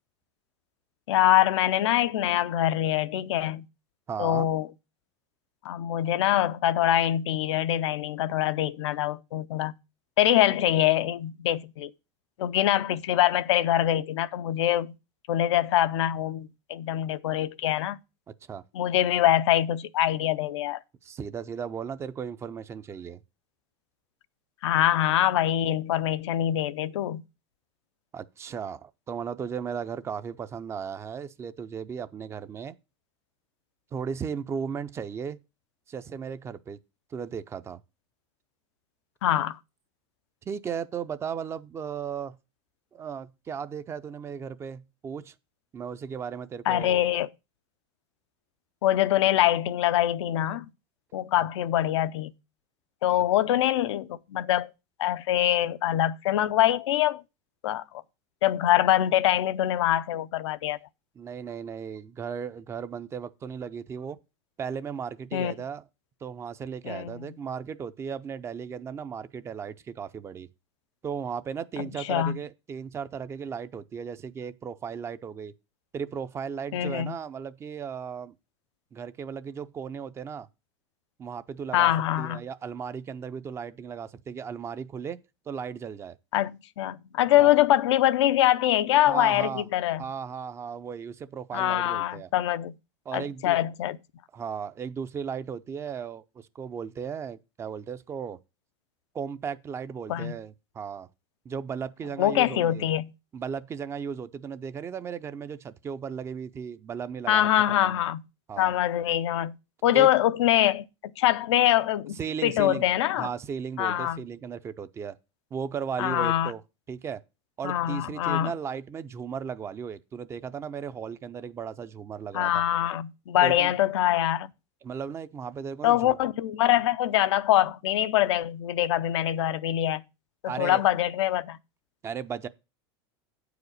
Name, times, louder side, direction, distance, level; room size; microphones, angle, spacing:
voice 1, 1.1-3.7 4.2-4.7 5.6-9.7 10.2-11.9 12.4-14.9 15.3-18.0 18.7-20.8 24.6-27.2 39.2-39.6 46.7-47.3 48.8-50.7 51.1-52.3 53.0-54.7 55.0-57.2 57.6-57.8 58.4-60.8 65.3-65.5 66.8-67.3 72.1-72.4 76.7-77.1 81.7-82.4 86.3-90.0 91.5-92.8 93.1-94.0 100.1-100.4 102.2-103.1 107.3-108.2 108.6-109.6 109.8-110.9 111.2-113.3 113.8-114.2 116.0-116.5 117.6-118.5 122.3-124.5 125.8-130.0 130.4-131.6, left 13 dB, 85° left, 0.6 m, -24 dB
voice 2, 4.1-4.5 18.5-18.6 21.0-23.2 28.1-32.7 33.9-35.4 35.9-36.8 37.1-37.8 40.5-42.4 42.9-45.3 45.7-47.0 51.4-51.5 61.2-64.2 64.6-65.8 66.2-70.5 71.0-75.5 75.9-78.3 78.9-80.5 81.2-81.9 82.2-85.2 85.5-86.2 87.4-87.5 89.1-89.7 90.0-92.3 93.1-93.6 94.3-98.4 99.1-101.1 101.5-102.8 103.3-108.0 108.5-108.7 109.9-110.1 112.2-112.9 113.2-115.2 115.5-116.6 116.9-117.2 117.6-122.7 123.4-123.7 124.8-126.2 130.5-130.8 132.0-132.5, right 7 dB, 20° right, 0.4 m, -36 dB
8.8 x 4.9 x 6.4 m
supercardioid pair, 150°, 14 cm